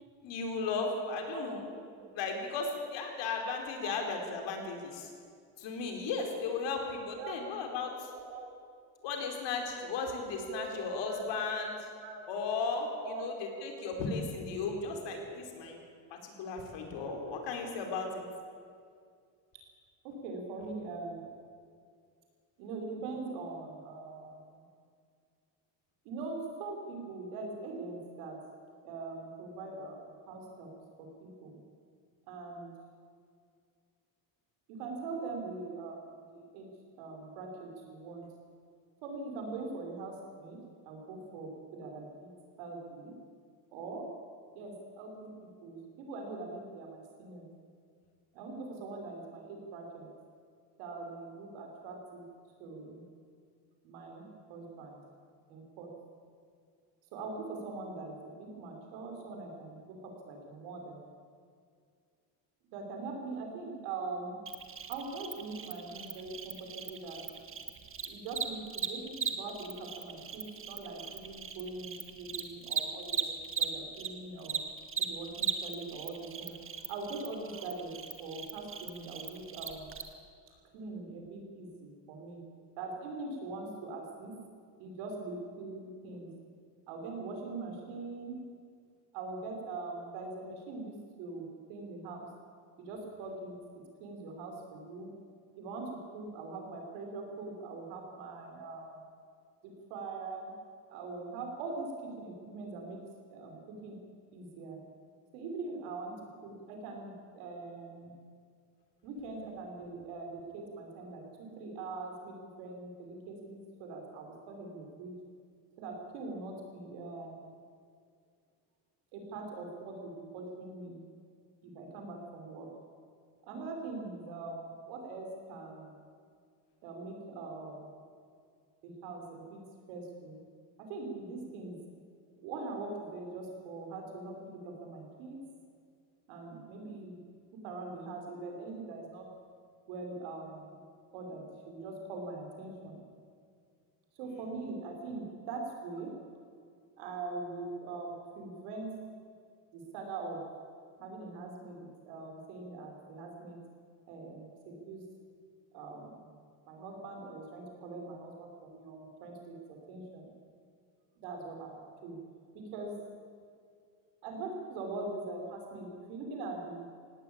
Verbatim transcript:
You love, I don't know, like because they have their advantage, they have their disadvantages. To me, yes, they will help you, but then what about what they snatch? What if they snatch your husband, or you know they take your place in the home, just like this my particular friend? Or what can you say about it? Okay, for me, um, you know, it depends on, uh, you know, some people, there's agents that um, provide uh, house helps for people, and you can tell them the uh, the age um, bracket you want. For me, if I'm going for a housemaid, I'll go for people that are a bit elderly, or yes, elderly people, people I know that maybe they are my seniors. I want to go for someone that is my age bracket that will look attractive to my husband in court. So I'll go for someone that is a bit mature, someone I can look up to like a model that can help me. I think um I'll just make my home very comfortable that it just need to maybe to have to look after my kids, not like maybe going swimming or all those toilet cleaning or maybe washing toilet or all those things. I'll get all those gadgets for house cleaning that will make um clean a bit easy for me. That even if she wants to assist, it's just little things. I'll get washing machine. I will get um there is a machine used to clean the house. You just plug it, it cleans your house for you. If I want to cook, I will have my pressure cook, I will have my um, deep fryer, I will have all these kitchen equipment that makes um, cooking easier. So even if I want to cook, I can um, weekends I can de- uh, dedicate my time like two three hours make different delicacies so that I will store it in the fridge so that cooking will not be um, a part of what will be bothering me if I come back from work. Another thing is um, what else can uh, make uh, the house a bit stressful. I think these things, one I work is there just for her to help me look after my kids and maybe look around the house. If there's anything that is not well um, ordered, she will just call my attention. So for me, I think that way I will uh, prevent the saga of having a housemate um, saying that the housemate uh, seduced um, my husband or is trying to collect my husband from me or trying to take his attention. That's what I would do. Because advantages of all these um, housemate, if you're looking at the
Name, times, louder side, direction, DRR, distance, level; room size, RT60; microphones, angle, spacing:
voice 1, 0.2-1.7 2.1-5.1 5.6-7.9 9.0-11.9 12.3-15.8 16.1-18.1, left 4 dB, 65° left, 3 dB, 4.5 m, -35 dB
voice 2, 1.0-2.1 2.8-2.9 3.8-4.0 6.4-6.5 7.1-7.4 8.2-8.5 9.8-10.2 10.5-10.7 11.1-11.2 12.0-12.2 13.0-13.3 13.8-13.9 15.2-15.7 17.1-17.7 18.1-18.2 20.0-21.3 22.6-24.6 26.1-28.4 28.8-30.7 31.2-31.6 32.3-32.7 34.7-36.7 37.0-38.3 39.0-40.6 40.8-42.3 42.6-43.1 43.7-44.0 44.6-47.5 48.3-50.1 50.8-52.2 52.6-53.0 53.8-55.0 55.5-55.9 57.1-60.0 60.2-61.0 62.7-64.4 64.9-67.2 68.1-74.6 75.0-76.5 76.9-77.9 78.2-80.0 80.7-82.4 82.8-84.3 84.8-86.3 86.9-88.4 89.1-92.3 92.8-93.6 94.0-95.1 95.6-99.1 99.6-100.5 100.9-103.0 103.3-104.0 104.3-104.8 105.3-106.1 106.4-108.2 109.0-115.1 115.8-117.6 119.1-121.0 121.6-122.7 123.5-126.1 126.8-128.0 128.8-129.6 129.9-130.4 130.8-131.8 132.4-135.4 136.3-137.2 137.6-139.3 139.9-140.8 141.1-143.0 144.2-146.1 147.0-148.9 149.7-150.4 151.0-153.6 154.1-155.0 155.7-156.3 156.7-160.3 161.2-161.8 162.0-162.2 162.5-162.9 164.2-166.9, right 3 dB, 85° right, 2 dB, 5.2 m, -42 dB
Cricket, 64.5-74.1 74.4-80.0, right 7 dB, 25° right, 1.7 m, -38 dB
18.0 x 17.5 x 8.9 m, 2.2 s
cardioid pair, 140°, 47 cm